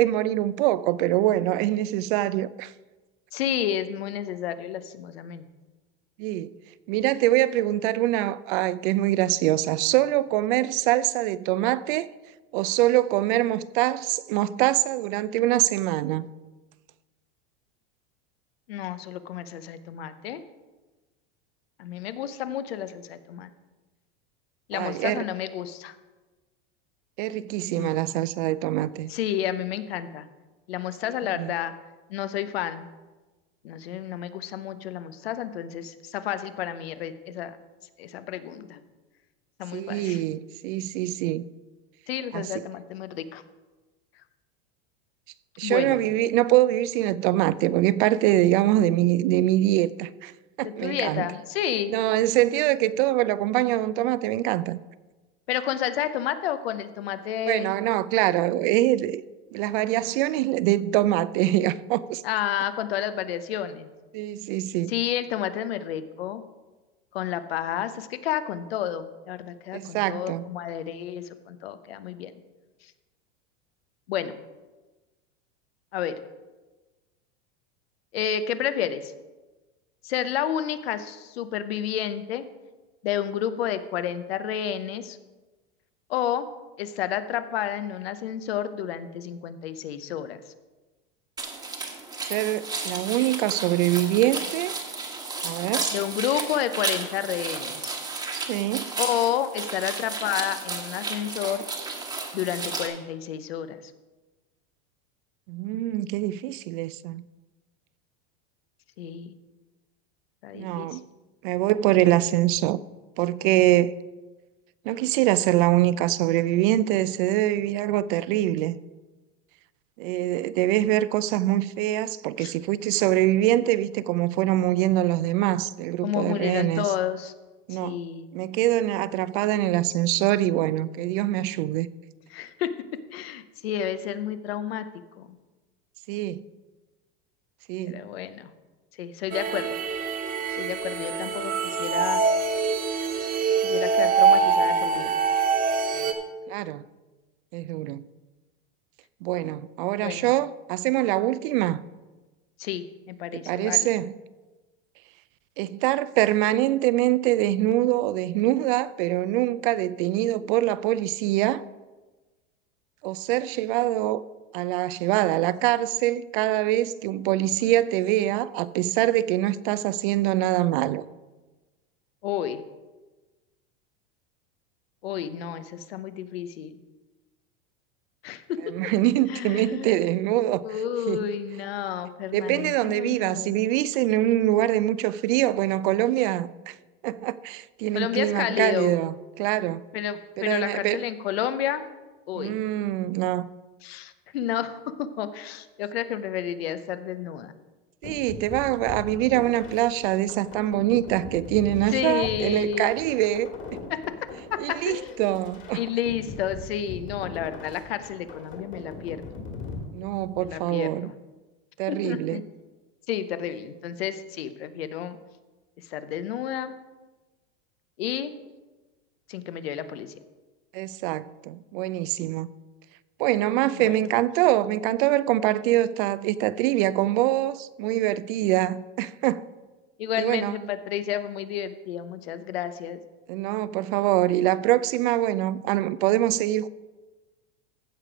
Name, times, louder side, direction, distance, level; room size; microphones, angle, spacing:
voice 1, 0.0-2.7 6.2-6.5 6.9-12.1 12.5-16.3 24.7-25.2 27.2-29.1 31.3-31.5 39.7-41.5 42.3-42.5 45.6-50.3 50.6-51.3 51.9-54.8 57.5-59.2 59.5-62.2 64.1-64.9 69.7-70.4 92.3-94.7 95.4-95.9 98.3-98.9 105.5-107.2 110.5-111.0 111.4-112.8 113.2-113.9 114.9-118.8 120.0-126.9 127.7-128.0 128.3-131.9 136.1-136.4 137.7-138.0 146.5-146.8 147.5-148.0 149.2-151.8 153.3-154.1 155.6-161.6 163.0-164.2 164.5-171.1 178.6-180.6 181.1-181.2 182.3-186.7 187.0-189.8 190.4-191.0 192.4-193.5 198.0-203.5 204.6-205.8 209.9-211.1 211.8-212.4 220.7-222.5 223.2-229.4 230.2-230.6 233.3-236.7, right 15 dB, 60° right, 0.5 m, -24 dB
voice 2, 3.3-5.5 18.7-20.4 21.8-23.5 24.7-25.9 27.7-27.9 29.1-30.3 30.7-31.7 32.1-32.9 33.6-37.6 38.0-38.8 39.6-40.2 42.1-43.4 45.6-46.0 50.6-51.9 55.5-57.7 62.2-63.9 64.9-66.4 67.1-72.3 74.1-74.4 75.9-76.2 78.1-79.1 80.0-82.5 83.0-85.2 86.1-86.5 86.8-90.4 95.9-97.9 99.0-101.6 102.3-103.8 109.0-109.3 110.4-111.0 122.4-122.5 126.0-127.3 127.7-128.3 132.3-134.9 135.1-135.3 137.8-138.5 139.0-139.8 140.5-142.2 143.6-145.1 149.9-150.3 152.6-153.9 172.2-172.6 175.0-176.7 178.2-178.9 179.3-179.9 180.6-183.5 187.9-188.9 189.9-191.9 192.3-192.6 193.8-197.5 201.9-202.9 203.9-205.4 205.7-209.2 210.4-211.2 211.9-212.4 213.1-215.2 215.9-216.8 218.0-218.4 219.3-220.1 223.7-224.0 230.0-233.0, left 10 dB, 85° left, 0.8 m, -30 dB
sound 1, 91.4-102.9, right 3 dB, 15° right, 1.2 m, -33 dB
sound 2, 139.3-146.1, right 5 dB, 30° right, 0.9 m, -24 dB
sound 3, 198.0-210.6, left 4 dB, 40° left, 1.9 m, -40 dB
15.0 x 5.0 x 5.0 m
supercardioid pair, 130°, 30 cm